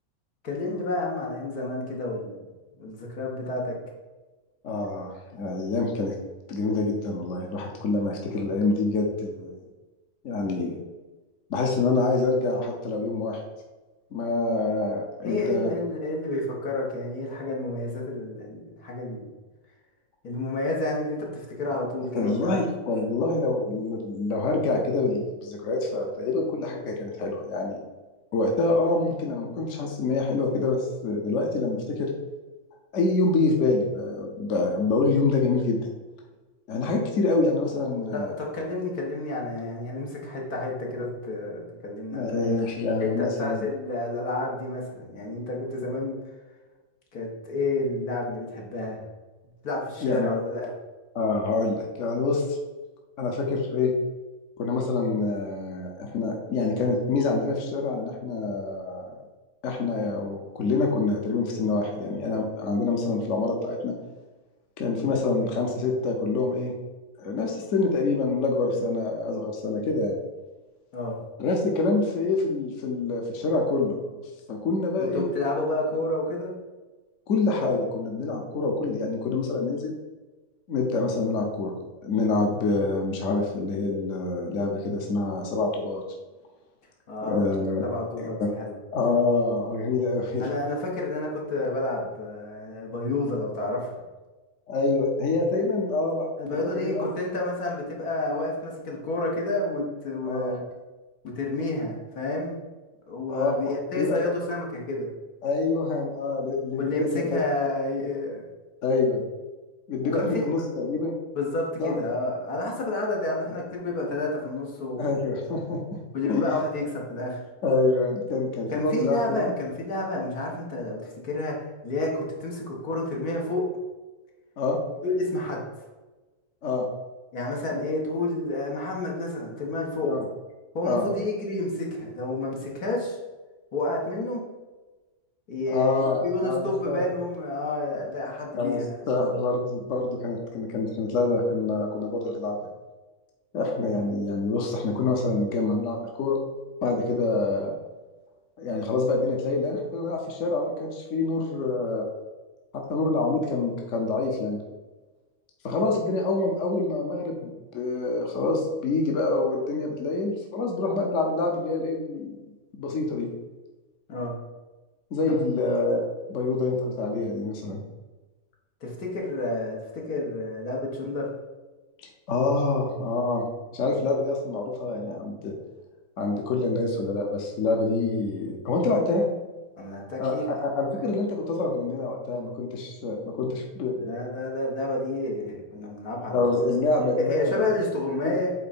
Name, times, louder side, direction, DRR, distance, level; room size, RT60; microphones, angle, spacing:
voice 1, 0.4-2.5 2.8-3.8 15.2-19.3 20.2-22.6 38.1-42.6 43.0-46.2 47.1-49.0 49.6-50.7 70.9-71.2 75.0-76.5 87.1-87.5 87.8-88.8 90.4-93.9 96.4-100.6 101.2-102.6 103.1-105.1 106.8-108.4 110.0-110.5 111.3-115.1 116.1-117.4 118.7-123.7 125.0-125.6 127.3-130.1 130.7-133.2 133.7-134.5 135.5-139.0 164.1-164.4 165.3-165.4 168.8-171.3 179.8-180.5 183.9-186.6 187.2-188.5, left 2 dB, 80° left, -2 dB, 1.9 m, -30 dB
voice 2, 4.6-6.1 6.5-9.6 10.2-10.8 11.5-13.4 14.1-15.7 22.1-27.8 28.3-32.1 32.9-35.9 36.7-38.3 42.1-43.7 50.0-50.3 51.1-52.6 53.2-53.9 54.6-59.1 59.6-63.9 64.8-66.7 67.2-70.2 71.4-74.0 74.5-75.3 77.3-80.0 80.7-81.7 82.0-86.0 87.2-87.8 88.2-88.5 88.9-90.5 94.7-97.1 100.2-100.6 103.3-104.2 105.4-107.4 108.8-109.2 109.9-111.1 111.8-111.9 115.0-116.0 116.3-116.5 117.6-119.5 124.6-124.8 126.6-126.9 130.0-130.2 130.8-131.0 135.7-137.0 138.5-142.6 143.5-146.4 146.8-147.7 148.6-152.0 152.7-154.6 155.6-162.4 162.7-163.3 165.1-167.8 172.3-173.4 173.7-175.5 176.2-179.2 180.2-183.9 186.3-187.7 188.2-188.4, left 3 dB, 60° left, 1 dB, 1.2 m, -26 dB
8.6 x 3.7 x 4.2 m, 1.2 s
omnidirectional pair, 1.6 m